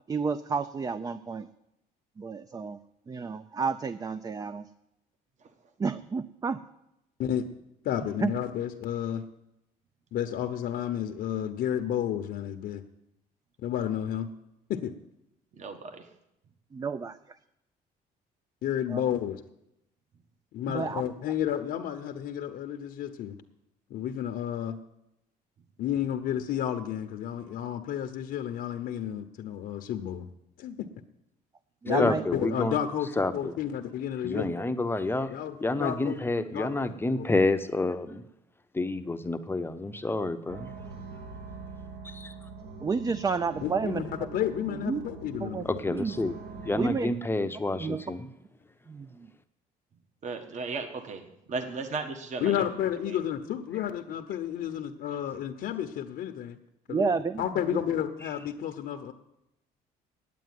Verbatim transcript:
he was costly at one point, but so you know, I'll take Dante Adams. Stop it, man. Our best, uh, best offensive lineman is uh, Garrett Bowles around his bed. Nobody know him. Nobody. Nobody. Garrett no. Bowles. You might have to hang it up. Y'all might have to hang it up early this year too. We're gonna uh, you ain't gonna be able to see y'all again because y'all y'all want to play us this year and y'all ain't making it to no uh, Super Bowl. Yeah, uh, we uh, dark horse at the beginning of the year. I ain't gonna lie, y'all y'all not getting past y'all not getting past uh, the Eagles in the playoffs. I'm sorry, bro. We just trying not to play them. And play. We might not play them. Okay, let's see. Y'all we not getting past Washington. Uh, yeah, okay. Let's let's not just. We have to play the Eagles in the two. We have to uh, play the Eagles in the uh, in the championship, if anything. Yeah, I don't think we're gonna be able to have, be close enough.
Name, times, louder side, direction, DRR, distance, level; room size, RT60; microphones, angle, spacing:
voice 1, 0.1-1.5 2.2-2.8 3.1-4.6 5.8-6.6 8.2-8.3 16.7-17.2 18.9-19.0 20.7-21.0 31.8-32.2 42.8-44.0 44.9-45.0 45.4-46.3 46.8-47.1 47.7-48.0 48.9-49.1 56.9-57.8, right 5 dB, 20° right, 13 dB, 0.4 m, -30 dB
voice 2, 7.8-9.2 10.1-12.8 13.6-14.3 14.7-14.9 18.6-19.4 20.5-23.4 23.9-24.8 25.8-30.3 30.6-30.9 31.9-34.5 35.3-36.2 36.5-36.9 37.2-37.3 43.6-45.8 52.4-56.6 56.9-59.1, left 10 dB, 70° left, 6 dB, 0.8 m, -31 dB
voice 3, 15.6-16.1 50.2-52.7 53.0-53.2, right 4 dB, 45° right, 7 dB, 1.4 m, -36 dB
voice 4, 32.0-32.8 33.2-33.5 34.2-35.3 35.6-38.2 38.7-40.7 42.0-42.3 45.6-46.3 46.6-48.3, left 2 dB, 15° left, 9 dB, 0.7 m, -29 dB
sound 1, 40.5-46.9, right 4 dB, 75° right, 2.4 m, -43 dB
9.3 x 8.8 x 9.4 m, 0.85 s
cardioid pair, 110°, 17 cm